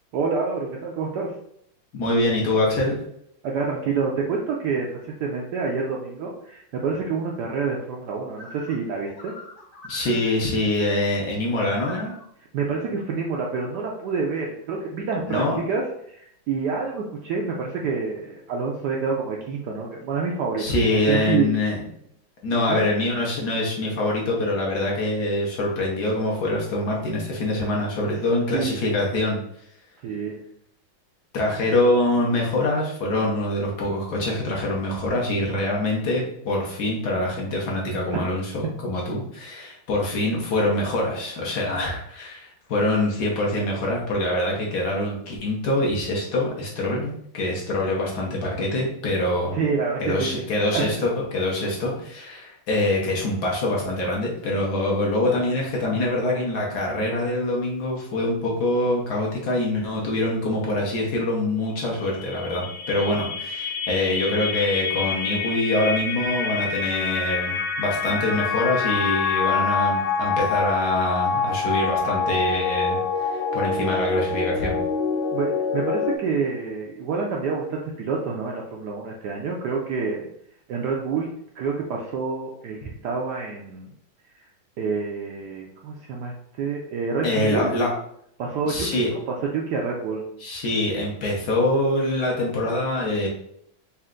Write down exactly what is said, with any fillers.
Hola, Álvaro, ¿qué tal? ¿Cómo estás? Muy bien, ¿y tú, Axel? Acá tranquilo. Te cuento que recientemente, ayer domingo, me parece que hubo una carrera de Fórmula Uno. No sé si la viste. Sí, sí, eh, en Imola, ¿no era? Me parece que fue en Imola, pero no la pude ver. Creo que vi las ¿No? estadísticas y algo escuché y me parece que Alonso había quedado como de quinto, ¿no? Bueno, es mi favorito. No Sí, sé en... si... eh, No, a ver, el mío no es, no es mi favorito, pero la verdad que sorprendió cómo fue el Aston Martin este fin de semana, sobre todo en Sí, clasificación. sí. Trajeron mejoras, fueron uno de los pocos coches que trajeron mejoras y realmente, por fin, para la gente fanática como Alonso, como tú, por fin fueron mejoras. O sea, fueron cien por ciento mejoras porque la verdad que quedaron quinto y sexto Stroll, que Stroll es bastante paquete, pero Sí, la verdad quedó, que sí. quedó sexto, quedó sexto, eh, que es un paso bastante grande. Pero luego también es que también es verdad que en la carrera del domingo fue un poco caótica y no tuvieron, como por así decirlo, mucha suerte, la verdad. Pero bueno, eh, yo creo que con Newey ahora mismo van a tener bastantes mejoras y van a, a empezar a, a subir bastante por encima de la clasificación. Bueno, me parece que igual han cambiado bastantes pilotos, ¿no? En la Fórmula Uno este año. Creo que en Red Bull, creo que pasó el que estaba en... eh, ¿cómo se llama este? Eh, Racing Eh, la, Point. la- Pasó Yuki, ¿no? sí, Pasó Yuki a Red Bull. sí, empezó la temporada. eh,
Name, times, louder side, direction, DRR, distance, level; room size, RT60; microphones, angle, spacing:
voice 1, 0.1-1.3 3.4-9.3 12.5-21.5 22.7-22.8 28.5-28.7 30.0-30.4 49.5-50.3 50.7-50.9 75.3-80.3 80.7-81.3 81.5-83.9 84.8-87.7 88.4-89.2 89.5-90.2, right 5 dB, 75° right, -1 dB, 0.9 m, -27 dB
voice 2, 1.9-2.9 9.9-12.1 15.3-15.6 20.6-21.8 22.4-29.4 31.3-49.6 50.0-74.8 87.2-87.9 88.7-89.1 90.4-93.3, left 1 dB, 60° left, -2 dB, 1.2 m, -24 dB
sound 1, 8.4-10.3 11.7-12.3, left 2 dB, 40° left, 0.9 m, -43 dB
sound 2, 62.0-76.2, left 5 dB, 90° left, 1.4 m, -26 dB
4.3 x 2.5 x 3.7 m, 0.72 s
omnidirectional pair, 2.2 m